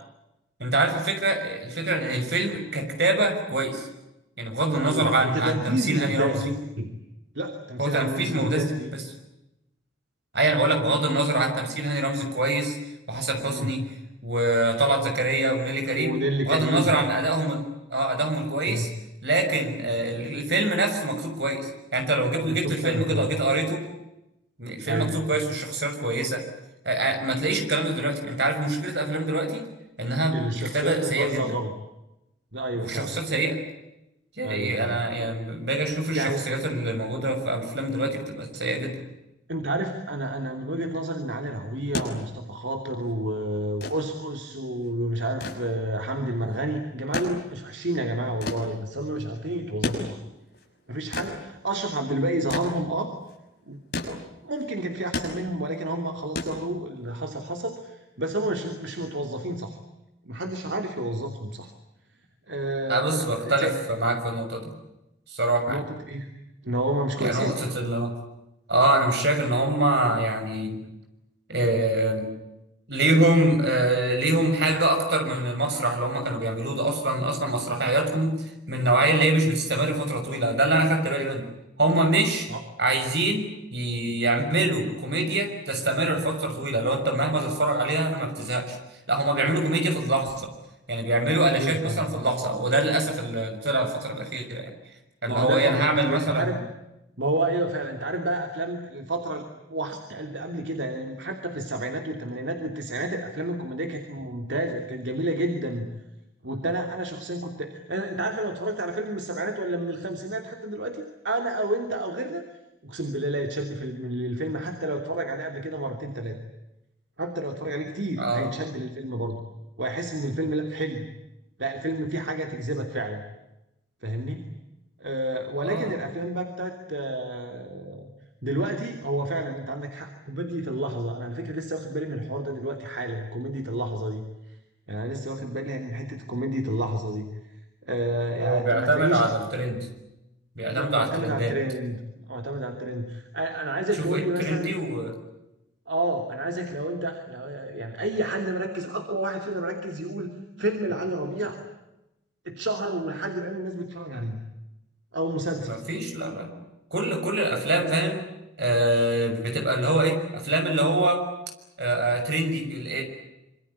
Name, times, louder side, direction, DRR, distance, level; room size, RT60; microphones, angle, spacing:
voice 1, 0.6-3.9 4.4-6.5 7.8-8.6 10.3-12.8 13.1-13.9 14.2-16.1 16.5-17.6 17.9-18.9 19.2-23.8 24.6-26.4 26.8-29.7 30.0-31.4 32.7-33.6 34.4-39.0 62.9-64.7 65.3-65.8 67.2-68.1 68.7-70.8 71.5-72.3 72.9-81.5 81.8-82.5 82.8-83.4 83.7-88.8 89.1-90.5 90.9-94.7 95.2-96.6 118.2-118.5 125.6-125.9 138.4-139.8 140.6-141.5 144.1-145.1 155.6-156.5 156.9-158.2 158.6-161.2 161.8-163.0, right 2 dB, 70° right, 6 dB, 6.4 m, -24 dB
voice 2, 4.7-6.4 6.8-6.9 7.3-8.9 13.5-13.7 16.0-16.9 18.7-18.9 22.5-23.3 24.8-25.2 30.3-31.7 32.5-33.1 34.4-35.0 36.1-36.4 39.5-50.2 50.9-53.1 53.7-53.8 54.1-54.2 54.4-59.8 60.2-61.7 62.5-63.7 65.7-66.3 66.6-67.6 82.5-82.6 91.5-92.0 95.3-96.6 97.2-99.4 99.7-105.9 106.4-112.4 112.8-116.4 117.2-119.4 119.8-121.1 121.6-123.2 124.0-124.5 125.0-128.1 128.4-134.2 134.9-137.3 137.8-139.2 140.7-142.0 142.3-144.7 145.9-151.6 152.4-154.4 155.1-155.7, right 1 dB, 85° right, 5 dB, 3.0 m, -30 dB
sound 1, 41.7-57.2 58.4-58.6, left 2 dB, 60° left, 6.3 m, -35 dB
26.5 x 25.5 x 8.5 m, 0.90 s
head